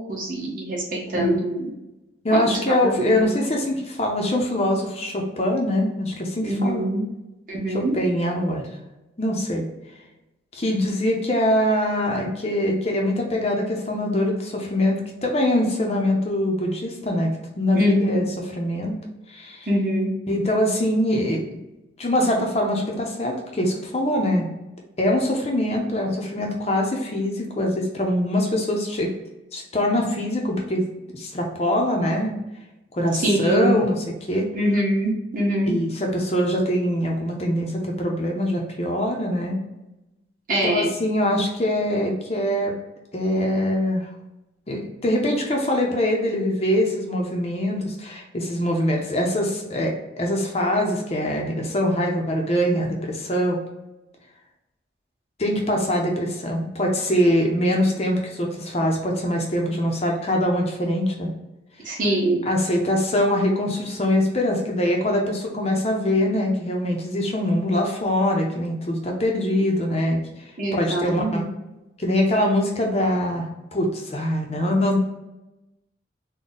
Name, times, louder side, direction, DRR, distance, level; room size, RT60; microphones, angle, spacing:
voice 1, 0.0-1.7 2.3-3.2 6.4-7.0 7.5-7.9 17.7-18.1 19.7-20.1 33.2-33.7 34.5-35.7 40.5-40.9 61.8-62.4 70.6-71.4, right 1 dB, 45° right, -3 dB, 1.3 m, -23 dB
voice 2, 1.1-1.5 2.2-6.9 7.7-8.6 9.2-9.6 10.5-17.3 17.6-18.3 18.5-18.9 19.3-19.7 20.3-21.4 22.0-24.5 25.0-29.1 29.5-30.9 31.1-32.3 32.9-34.0 34.3-34.5 35.7-39.6 40.6-42.7 43.1-44.1 44.7-53.6 55.4-61.3 62.5-70.2 70.7-71.4 72.0-75.0, left 1 dB, 35° left, 0 dB, 0.6 m, -23 dB
4.0 x 2.2 x 3.7 m, 0.95 s
head